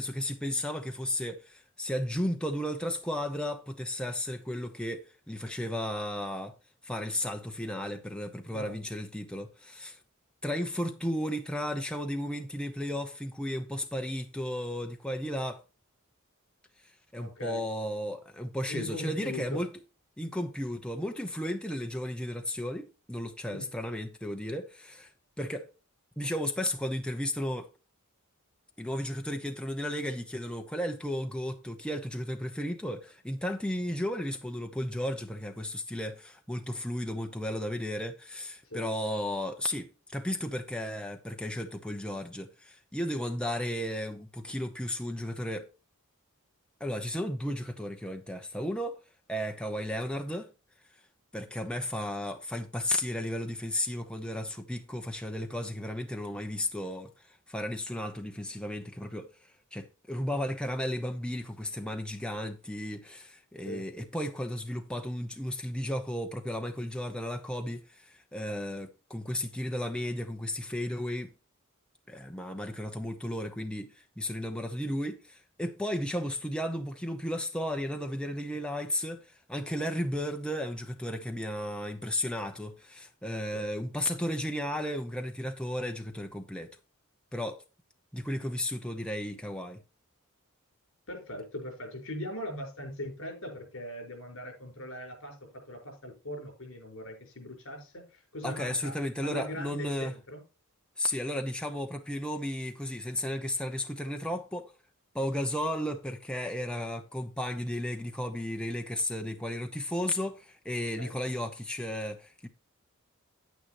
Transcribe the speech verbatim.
senso che si pensava che fosse, se aggiunto ad un'altra squadra, potesse essere quello che gli faceva fare il salto finale per, per provare a vincere il titolo. Tra infortuni, tra diciamo dei momenti nei playoff in cui è un po' sparito di qua e di là, è un Ok, po', è un po' sceso. C'è da dire che è incompiuto. molto incompiuto, è molto influente nelle giovani generazioni, non lo c'è, Mm. stranamente devo dire, perché diciamo spesso quando intervistano i nuovi giocatori che entrano nella Lega gli chiedono qual è il tuo GOAT o chi è il tuo giocatore preferito. In tanti giovani rispondono Paul George perché ha questo stile molto fluido, molto bello da vedere. Sì. Però sì, capisco perché, perché hai scelto Paul George. Io devo andare un pochino più su un giocatore. Allora, ci sono due giocatori che ho in testa. Uno è Kawhi Leonard, perché a me fa, fa impazzire a livello difensivo. Quando era al suo picco faceva delle cose che veramente non ho mai visto fare a nessun altro difensivamente, che proprio, cioè, rubava le caramelle ai bambini con queste mani giganti. Sì. E, e poi quando ha sviluppato un- uno stile di gioco proprio alla Michael Jordan, alla Kobe, eh, con questi tiri dalla media, con questi fadeaway, eh, ma mi ha ricordato molto loro, e quindi mi sono innamorato di lui. E poi, diciamo, studiando un pochino più la storia, andando a vedere degli highlights, anche Larry Bird è un giocatore che mi ha impressionato. Eh, un passatore geniale, un grande tiratore, giocatore completo. Però di quelli che ho vissuto direi Kawhi. Perfetto, perfetto. Chiudiamola abbastanza in fretta perché devo andare a controllare la pasta. Ho fatto la pasta al forno, quindi non vorrei che si bruciasse. Cosa Ok, manca? assolutamente. Alla Allora, grande il non. centro? Sì, allora diciamo proprio i nomi così, senza neanche stare a discuterne troppo. Pau Gasol perché era compagno dei, Lag- di Kobe dei Lakers dei quali ero tifoso, e Ok. Nikola Jokic, eh, il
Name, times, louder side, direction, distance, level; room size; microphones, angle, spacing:
voice 1, 0.0-6.5 6.8-10.0 10.4-15.6 17.1-19.7 20.2-25.1 25.4-25.7 26.2-27.7 28.8-45.7 46.8-49.0 49.3-50.5 51.3-59.3 59.7-71.3 72.1-86.7 87.3-87.6 88.1-89.8 98.4-100.1 101.0-104.7 105.1-112.5, left 1 dB, 5° left, 0.8 m, -34 dB
voice 2, 17.2-17.6 18.7-19.6 23.5-23.7 38.6-38.9 63.6-63.9 83.5-83.7 91.1-100.4 111.0-111.2, left 1 dB, 65° left, 4.7 m, -40 dB
9.8 x 9.3 x 3.0 m
head